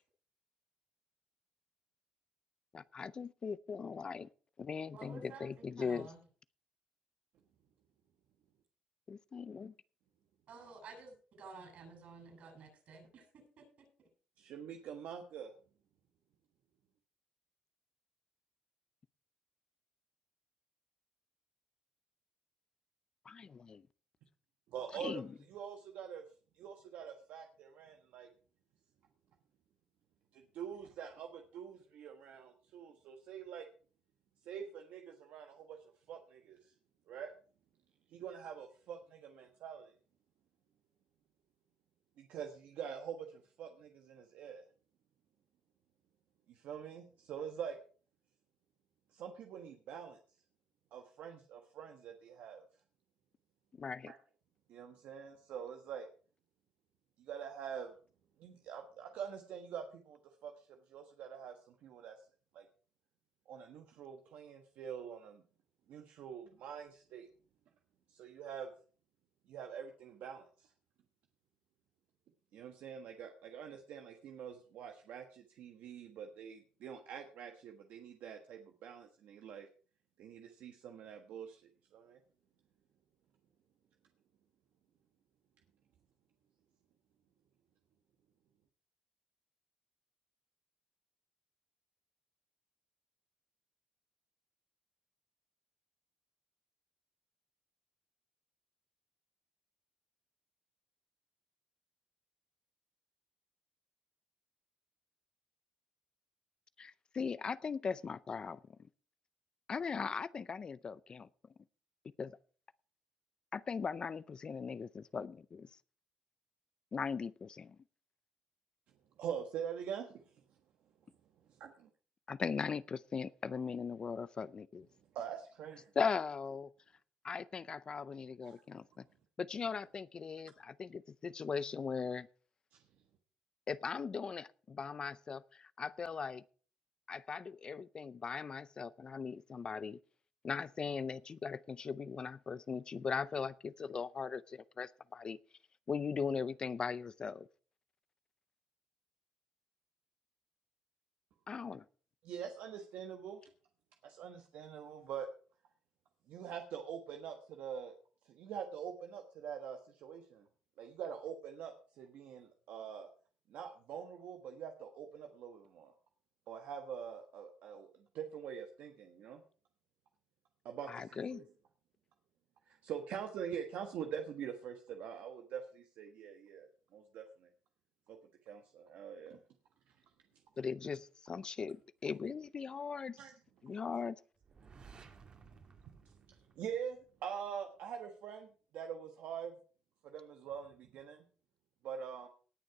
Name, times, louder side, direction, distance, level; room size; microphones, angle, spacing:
voice 1, 2.7-4.3 4.6-6.1 9.1-9.7 23.3-23.8 25.0-25.3 53.8-54.1 106.8-108.6 109.7-111.3 112.2-112.3 113.5-115.7 116.9-117.8 122.3-124.9 126.0-126.7 127.2-129.0 129.4-132.3 133.7-136.4 137.1-140.0 140.4-145.4 145.9-147.5 151.5-151.8 170.9-171.5 180.6-183.2 183.6-184.2, left 5 dB, 35° left, 0.5 m, -39 dB
voice 2, 4.9-5.5 5.8-6.2 10.5-13.2 13.6-13.7, right 4 dB, 60° right, 7.2 m, -52 dB
voice 3, 14.4-15.5 24.7-25.2 25.5-26.2 26.6-28.3 30.3-33.6 34.4-35.8 36.1-36.7 37.1-37.3 38.1-39.9 42.2-44.6 46.5-47.8 49.1-50.2 50.9-52.6 54.1-54.2 54.7-56.1 57.2-57.9 58.4-62.1 62.5-62.7 63.5-65.4 65.9-67.3 68.1-68.7 69.5-70.7 72.5-79.7 80.2-81.6 81.9-82.2 119.2-120.2 121.6-121.9 125.1-125.9 128.4-128.6 132.7-132.8 152.2-153.4 154.0-155.3 156.3-157.9 158.3-160.4 160.8-163.1 163.5-165.9 166.5-169.4 170.6-171.4 172.7-177.5 178.1-178.2 178.4-179.4 183.2-183.3 184.8-185.0 185.5-185.6 186.0-188.5 188.7-189.6 190.0-191.2 191.8-192.3, right 8 dB, 80° right, 1.4 m, -45 dB
sound 1, 184.4-187.3, right 5 dB, 40° right, 2.0 m, -58 dB
18.5 x 6.8 x 4.8 m
cardioid pair, 115°, 3 cm